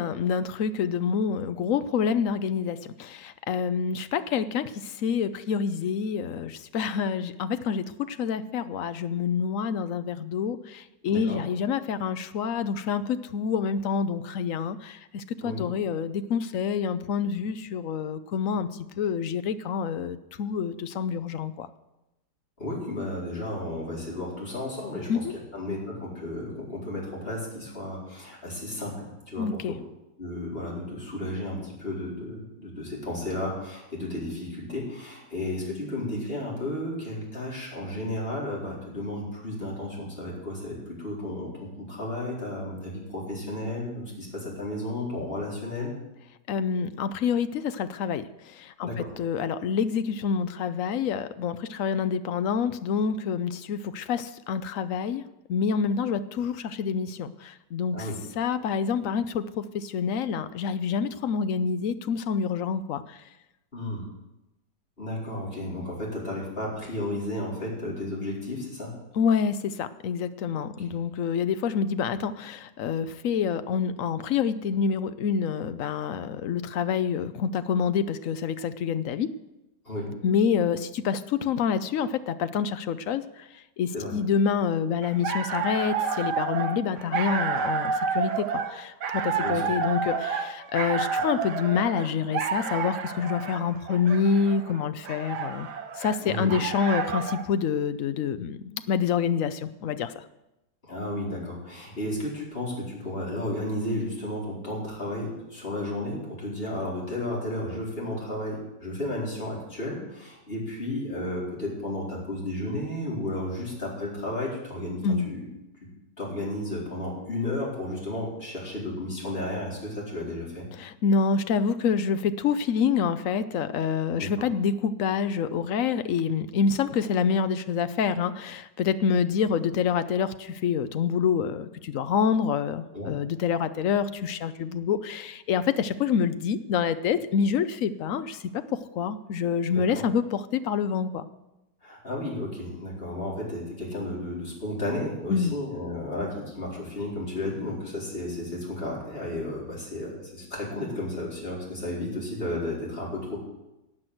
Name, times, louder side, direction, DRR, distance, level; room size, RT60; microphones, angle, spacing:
voice 1, 0.0-18.7 19.0-21.7 25.1-25.3 29.4-29.7 46.5-48.9 49.2-55.2 55.5-58.1 58.4-63.2 69.1-79.3 80.2-83.5 83.8-95.7 96.0-100.2 115.0-115.3 120.8-138.6 138.9-141.3 145.3-145.5, left 6 dB, 60° left, 12 dB, 0.9 m, -27 dB
voice 2, 22.6-25.2 25.5-29.8 30.2-45.9 48.8-49.1 57.9-58.2 63.7-64.0 65.0-68.9 79.8-80.1 83.9-84.1 89.4-89.7 96.2-96.5 100.9-115.5 116.2-120.7 124.2-124.3 132.9-133.1 139.7-140.0 141.8-153.4, left 1 dB, 30° left, -4 dB, 4.5 m, -33 dB
sound 1, 85.0-97.5, right 6 dB, 70° right, 1.5 m, -30 dB
17.5 x 6.1 x 7.9 m, 0.94 s
omnidirectional pair, 1.9 m